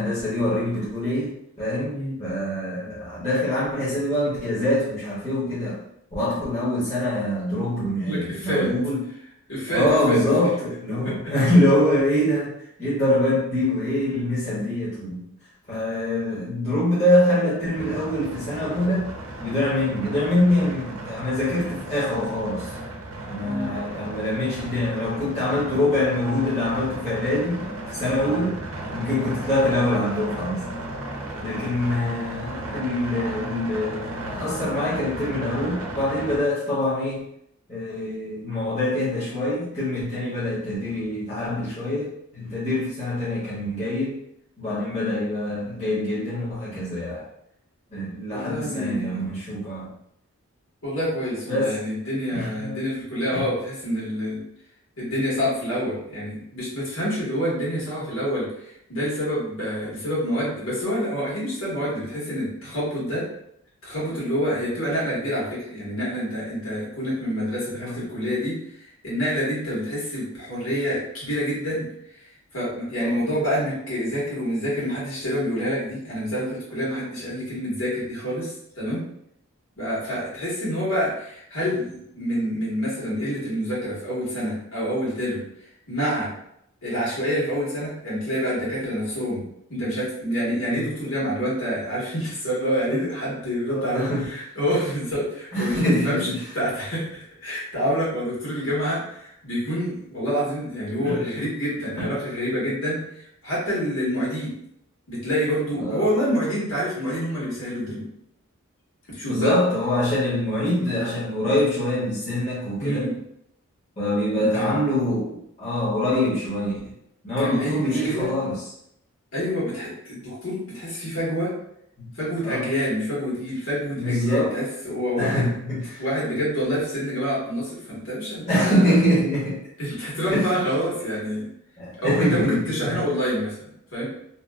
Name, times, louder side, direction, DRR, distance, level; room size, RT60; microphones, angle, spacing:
voice 1, 0.0-5.8 6.1-9.0 9.7-12.5 12.8-15.3 15.7-19.1 19.4-22.7 23.3-28.6 28.9-30.6 31.4-37.2 37.7-42.1 42.3-44.1 44.6-47.2 47.9-49.9 51.5-51.7 52.3-52.8 53.3-53.5 67.8-68.0 73.0-73.2 90.7-90.9 92.9-93.0 93.7-94.2 95.5-96.4 101.0-101.2 102.0-102.1 105.8-106.0 109.3-113.1 114.0-115.3 115.6-116.8 117.2-118.6 122.0-122.1 122.4-122.7 124.0-124.5 125.2-126.0 126.6-126.7 128.5-129.6 130.3-130.6 131.8-133.0, left 1 dB, 30° left, -10 dB, 1.0 m, -24 dB
voice 2, 8.0-8.7 9.5-10.2 11.0-11.3 23.4-23.7 48.3-49.3 50.8-54.4 55.0-63.3 63.8-68.8 69.0-71.9 72.2-79.0 79.8-85.4 85.9-86.3 86.8-89.4 89.7-96.3 96.5-104.5 105.1-108.1 109.1-109.6 112.8-113.2 114.4-114.8 117.4-118.3 119.3-121.5 122.1-125.6 126.0-128.9 129.8-131.4 132.0-133.6 133.9-134.1, equal, 70° left, -7 dB, 1.4 m, -27 dB
sound 1, 17.7-36.4, right 1 dB, 80° right, 0.5 m, -35 dB
2.7 x 2.5 x 2.3 m, 0.74 s
head